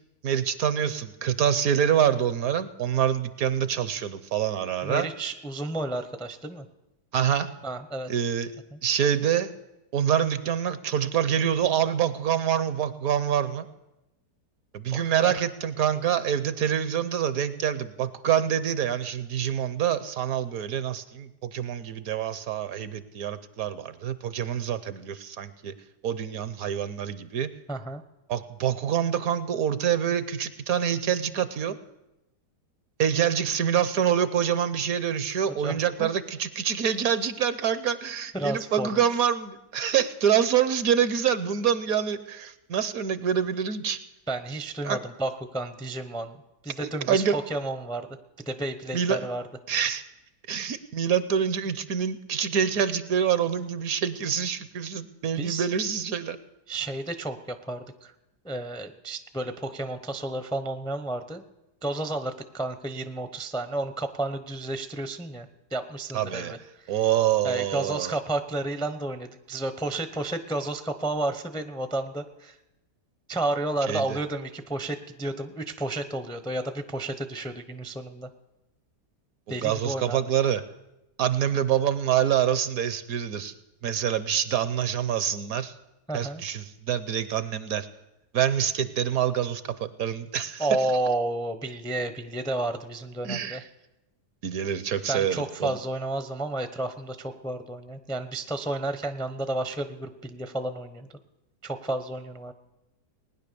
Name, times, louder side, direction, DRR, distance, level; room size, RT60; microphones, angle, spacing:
voice 1, 0.2-5.1 7.1-7.5 8.1-8.5 8.8-9.5 9.9-13.7 14.7-25.7 26.0-27.5 28.3-31.8 33.0-44.0 44.8-45.0 47.1-47.4 48.9-49.2 49.7-50.0 50.5-56.4 66.1-66.5 66.9-68.1 73.9-74.2 79.6-80.6 81.2-83.5 83.8-85.7 86.1-87.9 88.3-90.7 93.2-93.6 94.4-95.8, right 9 dB, 65° right, 14 dB, 1.1 m, -26 dB
voice 2, 4.8-6.6 7.6-8.1 8.7-8.8 14.9-15.4 27.7-28.0 35.6-36.1 38.3-38.9 44.3-46.4 46.6-48.1 48.5-49.4 55.4-55.7 56.7-58.1 58.4-61.4 61.8-67.0 67.4-72.6 73.3-78.3 79.5-80.2 86.1-86.4 90.6-93.6 95.1-101.1 101.6-102.5, right 2 dB, 5° left, 10 dB, 0.4 m, -31 dB
19.5 x 9.9 x 6.8 m, 0.95 s
omnidirectional pair, 1.8 m